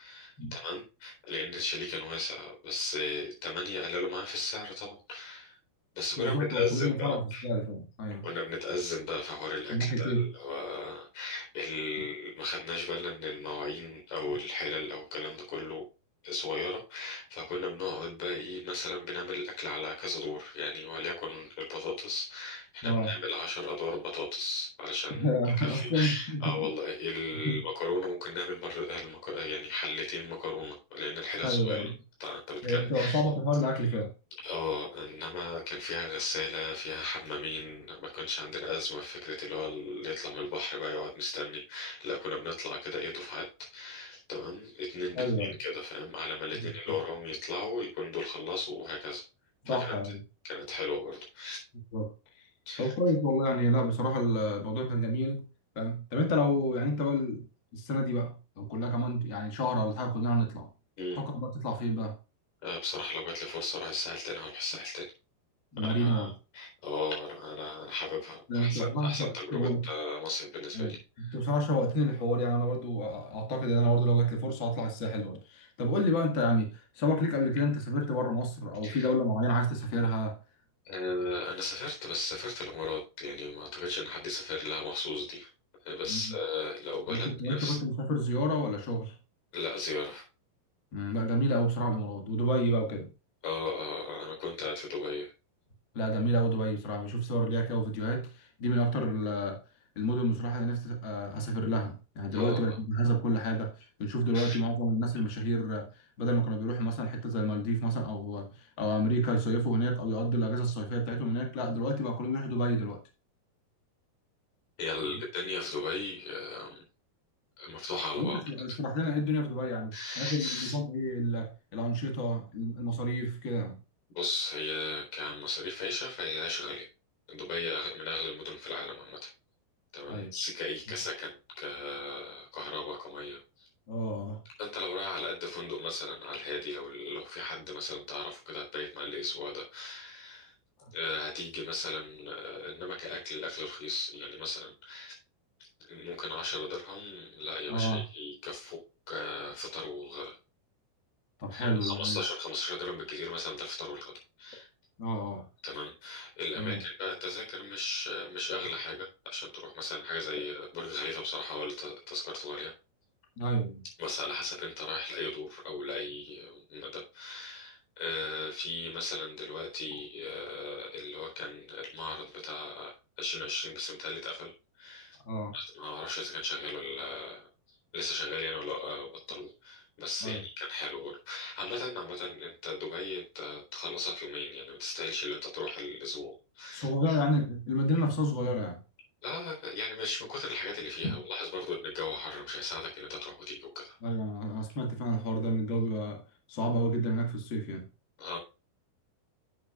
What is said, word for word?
تمام، لإن الشاليه كان واسع، بس تمانية قللوا معايا في السعر طبعًا، بس كنا وهو وفي بنتأزم بقى، فرق في السعر طبعًا، أيوه. كنا بنتأزم بقى في حوار من الأكل ناحية ده، إيه؟ اللي هو ال ما خدناش بالنا إن المواعين أو الحلل أو الكلام ده كله صغيرة، فكنا بنقعد بقى إيه مثلًا بنعمل الأكل على كذا دور، يعني وليكن البطاطس إحنا آه. بنعمل عشر أدوار بطاطس علشان تكفّي، أصلًا! آه والله المكرونة ممكن نعمل مر المك يعني حلّتين مكرونة، لإن الحلل أيوه، صغيرة، أيوه. ط أنت هي بتتكلم بتبقى صعبة في حوار الأكل فعلًا. آه، إنما كان فيها غسالة، فيها حمّامين، ما كانش عندنا أزمة في فكرة اللي هو اللي يطلع من البحر بقى يقعد مستني، لأ كنا بنطلع كده إيه دفعات، تمام، اتنين أيوه، باتنين أيوه. كده فاهم، على ما الاتنين اللي بالضبط. وراهم يطلعوا يكون دول خلّصوا وهكذا، صح، فكانت أيوه. كانت حلوة برضه. بالضبط. طب كويس والله يعني لأ بصراحة ال الموضوع كان جميل، فاهم، طب أنت لو يعني أنت بقى ال السنة دي بقى لو كلّها كمان يعني شهر والّا حاجة كلّنا هنطلع، إمم. تفكّر بقى تطلع فين بقى؟ آآ بصراحة لو جات لي فرصة أروح الساحل تاني هاروح الساحل تاني. مارينا برضه. آآ آه، أنا حاببها، ده أنت أحسن أحسن بصراحة تجربة مصيف بالنسبة لي. أيوه، أنت بصراحة شوّقتني للحوار يعني أنا برضه أ أعتقد إن أنا برضه لو جات لي فرصة هاطلع الساحل برضه. طب قُل لي بقى أنت يعني سبق ليك قبل كده أنت سافرت برّه مصر أو في دولة معيّنة عايز تسافرها؟ آآ أنا سافرت بس سافرت الإمارات، يعني ما أعتقدش إن حد يسافر لها مخصوص دي، بس إمم. لو أنت بلد كنت أنت كنت نفس مسافر زيارة والّا شغل؟ لأ زيارة. إمم، لأ جميلة أوي بصراحة الإمارات ودبي بقى وكده. آه، آه، آه، أنا كنت قاعد في دبي. لأ جميلة أوي دبي بصراحة، باشوف صور ليها كده وفيديوهات، دي من أكتر ال المدن بصراحة اللي نفسي آآ أسافر لها، يعني آه، دلوقتي بقت آه. مجهّزة بكل حاجة، بنشوف دلوقتي معظم الناس المشاهير بدل ما كانوا بيروحوا مثلًا حتة زي المالديف مثلًا أو أو أمريكا يصيفوا هناك أو يقضّوا الأجازة الصيفية بتاعتهم هناك، لأ دلوقتي بقى كلّهم يروحوا دبي دلوقتي. هي ال الدنيا في دبي آمم مفتوحة على بعض كده. اشرح لنا إيه الدنيا في دبي يعني، هناك النظام إيه، ال الأنشطة، ال المصاريف، كده يعني؟ بُص، هي كمصاريف عيشة فهي عيشة غالية، دبي أغ من أغلى المدن في العالم عامةً، تمام، أيوه. بس كإيه، كسكن، ككهربا، كمَيّة. آه، آه. فأنت لو رايح على قد فندق مثلًا على الهادي لو لو في حد مثلًا تعرفه كده هتبيت معاه الأسبوع ده آآ هتيجي مثلًا إنما كأكل، الأكل رخيص، يعني مثلًا ممكن عشرة درهم لأ يا باشا آه. يكفّوك فطار وغدا. طب خم حلو ده جميل. خمستاشر، خمستاشر درهم بالكتير مثلًا ده الفطار والغدا. آه، آه. تمام، الأماكن تمام. بقى التذاكر مش مش أغلى حاجة، عشان تروح مثلًا حاجة زي برج خليفة بصراحة هو اللي ت تذكرته غالية. أيوه. بس على حسب أنت رايح لأي دور أو لأي مدى. آآ في مثلًا دلوقتي آآ اللي هو كان المعرض بتاع عشرين عشرين بس متهيأ لي اتقفل. آه. ما أعرفش إذا كان شغال والّا لسه شغال يعني والّا بطّلوه، بس يعني أيوه. كان حلو برضه. عامةً، عامةً أنت دبي أنت تخلّصها في يومين، يعني ما تستاهلش اللي أنت تروح الأسبوع. صغيرة يعني ال المدينة نفسها صغيرة يعني. لا، لا، لأ، يعني مش من كتر الحاجات اللي فيها، ولاحظ برضه إن الجو حَر مش هيساعدك إن أنت تروح وتيجي وكده. أيوه، أنا أنا سمعت فعلًا الحوار ده إن الجو بيبقى صعب أوي جدًا هناك في الصيف يعني. آه.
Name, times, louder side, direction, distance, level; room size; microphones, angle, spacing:
voice 1, 0.0-5.5 5.9-7.4 8.2-15.8 16.2-25.3 25.6-31.9 32.2-33.2 34.4-43.5 43.7-49.3 49.7-49.9 50.5-51.6 52.7-52.9 61.0-61.2 62.6-65.1 65.8-71.0 71.3-71.4 78.8-79.1 80.9-85.5 85.9-87.8 89.5-90.2 93.4-95.3 102.3-102.8 104.3-104.6 114.8-116.8 117.6-118.4 119.9-120.8 124.2-126.9 127.3-129.3 129.9-131.3 131.6-133.7 134.6-140.5 140.9-145.2 145.9-148.8 149.1-150.4 151.5-154.1 154.4-154.7 155.6-162.7 164.0-174.5 174.8-175.2 175.5-177.5 177.9-187.2 189.2-194.0 198.2-198.4, left 3 dB, 65° left, 5.8 m, -37 dB
voice 2, 6.2-8.3 9.7-10.3 22.8-23.1 25.1-26.7 27.4-27.6 31.4-31.9 32.6-34.1 45.2-45.5 46.5-46.7 49.6-50.2 51.9-52.5 52.8-55.5 55.8-57.5 57.7-60.7 61.2-62.1 65.7-66.3 68.5-69.8 70.7-80.4 86.1-86.3 87.1-89.1 90.9-93.1 95.9-99.6 100.0-113.0 115.0-115.2 118.2-123.8 130.1-130.3 133.9-134.4 147.7-148.0 151.4-152.2 155.0-155.5 156.6-156.8 163.4-163.8 175.3-175.5 180.2-180.4 186.7-188.8 191.0-191.2 194.0-196.2 196.5-197.9, equal, 45° left, 1.6 m, -30 dB
10.5 x 8.3 x 2.4 m
omnidirectional pair, 4.7 m